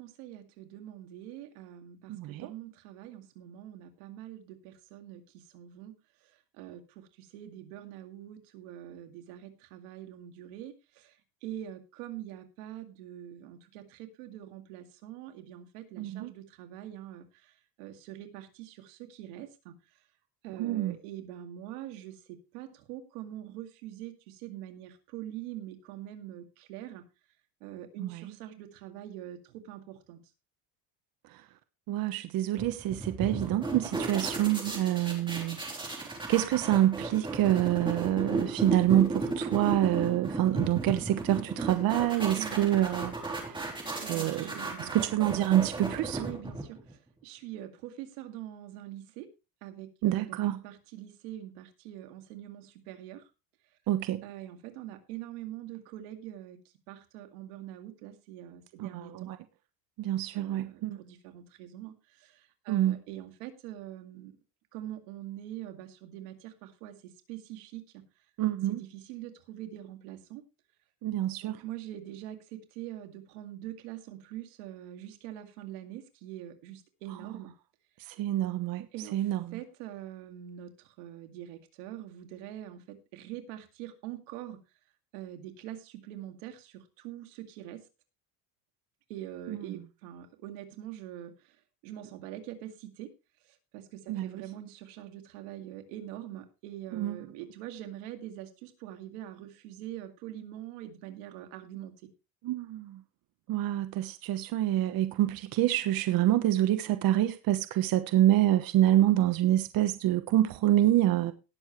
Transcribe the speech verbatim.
Conseil à te demander, hem, parce que dans Ouais, mon travail en ce moment, on a pas mal de personnes qui s'en vont, heu, pour tu sais des burn-out ou, heu, des arrêts de travail longue durée et heu, comme il y a pas de en tout cas très peu de remplaçants et bien en fait la mmh charge mh. de travail, hein, heu heu, se répartit sur ceux qui restent. Heu Mmh. et ben, moi je sais pas trop comment refuser, tu sais, de manière polie mais quand même, heu, claire, heu, une Ouais. surcharge de travail, heu, trop importante. Waouh, je suis désolée, c'est c'est pas évident comme situation. Hem, qu'est-ce que ça implique, heu, finalement pour toi, heu, enfin, dans quel secteur tu travailles? Est-ce que, heu heu, est-ce que tu peux m'en dire un petit peu plus? Oui, bien sûr. Je suis, heu, professeure dans un lycée avec, heu, donc une D'accord. partie lycée, une partie, heu, enseignement supérieur, OK. heu et en fait, on a énormément de collègues, heu, qui partent, en burn-out là ces, heu, ces derniers Ah temps, ouais, bien sûr, ouais. heu, Mmh. pour différentes raisons, hein, Mmh. heu et en fait, hem, comme on on est, heu, bah, sur des matières parfois assez spécifiques, Mmh c'est mh. difficile de trouver des remplaçants. Bien Donc sûr. moi, j'ai déjà accepté, heu, de prendre deux classes en plus, heu, jusqu'à la fin de l'année, ce qui est, heu, juste Oh, énorme. c'est énorme, ouais, Et en c'est énorme. fait, hem, notre, heu, directeur voudrait en fait répartir encore, heu, des classes supplémentaires sur tous ceux qui restent et heu Mmh. et enfin honnêtement je je m'en sens pas la capacité parce que ça Bah fait oui. vraiment une surcharge de travail, heu, énorme et heu et Mmh. tu vois, j'aimerais des astuces pour arriver à refuser, heu, poliment et de manière, heu, argumentée. Mmh. Waouh, ta situation est est compliquée. Je je suis vraiment désolée que ça t'arrive parce que ça te met, heu, finalement dans une espèce de compromis, heu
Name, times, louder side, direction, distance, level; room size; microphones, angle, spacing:
voice 1, 0.0-5.9 6.5-11.2 11.4-19.7 20.4-27.0 27.6-30.2 42.4-42.7 44.0-45.0 46.2-49.3 49.6-53.3 54.2-56.6 56.9-59.3 60.3-64.4 64.7-68.0 68.7-70.4 71.4-77.5 78.9-84.6 85.1-87.8 89.1-91.6 91.8-93.1 93.7-101.9, right 12 dB, 90° right, 2.2 m, -44 dB
voice 2, 2.1-2.5 16.0-16.3 20.6-20.9 28.0-28.2 31.9-43.1 43.4-43.8 44.1-46.2 50.0-50.6 53.9-54.2 58.8-59.4 60.0-61.0 62.7-63.0 68.4-68.8 71.0-71.5 78.1-78.9 79.1-79.6 89.5-89.7 94.1-94.4 96.9-97.2 102.4-103.0 103.5-111.3, right 13 dB, 50° right, 1.1 m, -27 dB
sound 1, 32.6-46.9, right 3 dB, 10° right, 3.8 m, -35 dB
18.5 x 7.2 x 3.2 m
cardioid pair, 135°, 44 cm